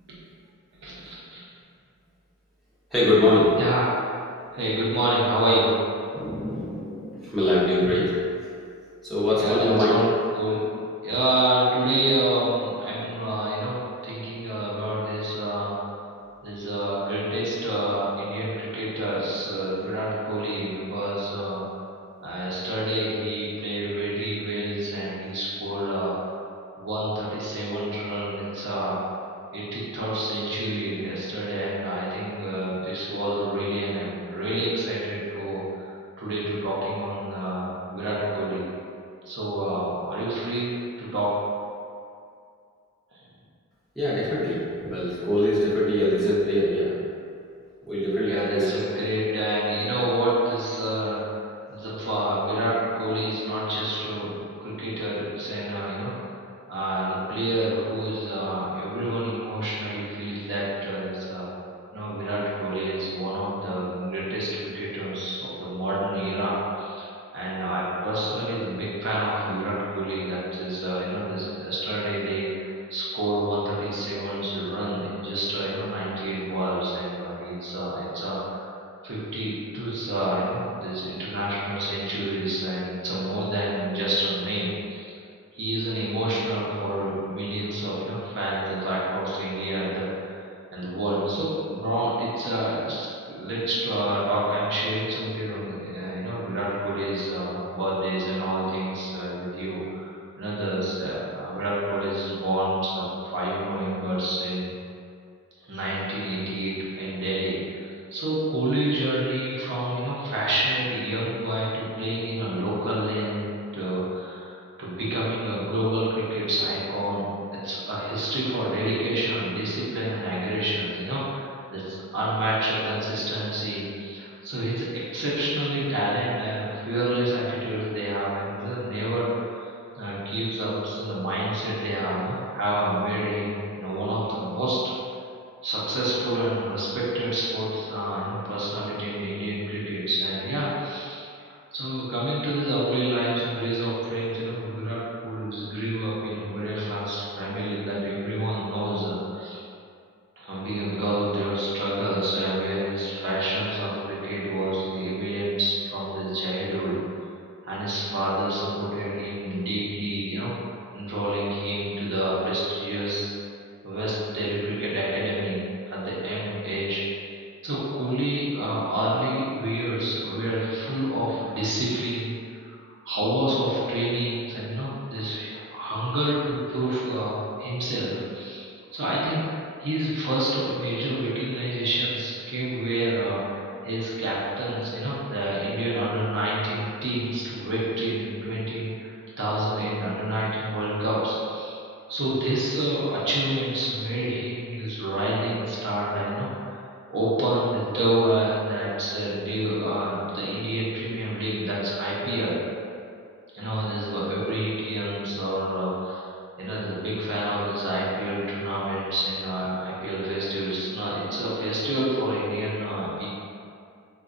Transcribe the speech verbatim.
Hey, good morning. Yeah. Hey, good morning. How are you? Well, I'm doing great. So, what's Yeah, on your that's mind? all good. Uh, today, um, I'm, uh, you know, thinking uh, about this, uh, this uh, greatest uh, Indian cricketers, uh, Virat Kohli, because uh, yesterday he played very well and he scored uh, one hundred thirty-seven run. It's uh, eighty-third century yesterday, and I think uh, this was really, and I'm really excited to today to talking on uh, Virat Kohli. So, uh, are you free to talk? Yeah, definitely. Well, Kohli is definitely a legend player. Yeah, we'll definitely Yeah, have a that's a discussion. great. And you know what? This uh, the fa- Virat Kohli is not just a cricketer. It's an uh, you know uh, the player who is uh, everyone emotionally feels that uh, this uh, you know Virat Kohli is one of the greatest cricketers of the modern era. And I personally is a big fan of Virat Kohli. That is uh, you know this yesterday they scored one hundred thirty-seven run in just uh, you know ninety-eight balls, and uh, it's uh, it's a fifty-two uh, you know this international centuries, and it's a more than just a name. He is an emotional for millions of you know fans that across India the and the world. So now it's uh s- let's uh, talk. I'm sharing something on uh, you know Virat Kohli's uh, birthdays and all things uh, with you. You know the uh, Virat Kohli is born on five November in nineteen eighty-eight in Delhi. So Kohli's journey from you know passionate young boy to playing in a local lane to to becoming a global cricket's icon. It's a history for dedication, discipline, and aggressions. You know, that's unmatched consistency. So his exceptionally talent and fearless attitudes they have, and the never uh, gives up. So the mindset they have, you know, have made him you know one of the most successful and respected sports uh, you know personality in Indian crickets. And yeah, so coming to this early lives and raise of frames, you know, Virat Kohli grew up in a middle class family that everyone knows uh, um, be- because of their struggles, uh, where his passions of cricket was evident from the childhood, and his father supported him deeply, you know, enrolling him to the prestigious West Delhi Cricket Academy at the young age. So Kohli uh, early years were full of discipline, hours of trainings, and you know this hunger to prove uh, himself. So I think his first major recognitions came where uh, his captains, you know, the Indian under nineteen teams to victory in twenty thousand in under nineteen World Cups. So these uh, achievements made him his rising star, and you know opened the door that's uh, due uh, the Indian Premier League, that's I P L. You know this uh, every Indians or uh, you know the big fan of this I P L tournaments and uh, I P L festival. It's not it's a festival for Indian uh, people.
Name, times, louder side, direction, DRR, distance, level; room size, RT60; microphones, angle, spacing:
voice 1, 0.8-1.4 3.6-3.8 4.5-5.7 9.4-10.6 11.0-15.7 16.4-21.6 22.2-26.1 26.8-29.2 29.5-35.9 36.2-38.6 39.2-40.7 41.0-41.3 43.1-43.2 48.2-51.4 51.7-56.1 56.7-61.5 61.9-78.8 79.0-85.1 85.5-90.3 90.7-104.7 105.7-113.5 113.7-117.2 117.6-129.7 129.9-134.9 135.6-141.3 141.7-149.6 150.4-157.0 157.6-160.5 160.9-163.3 163.8-165.6 165.9-172.7 173.1-191.8 192.1-196.8 197.1-202.5 203.5-213.3, right 1 dB, 55° right, -7 dB, 0.7 m, -28 dB
voice 2, 2.9-3.6 6.1-8.1 9.0-10.2 44.0-46.9 47.9-48.7, left 1 dB, ahead, -11 dB, 0.6 m, -23 dB
3.8 x 2.2 x 2.5 m, 2.3 s
head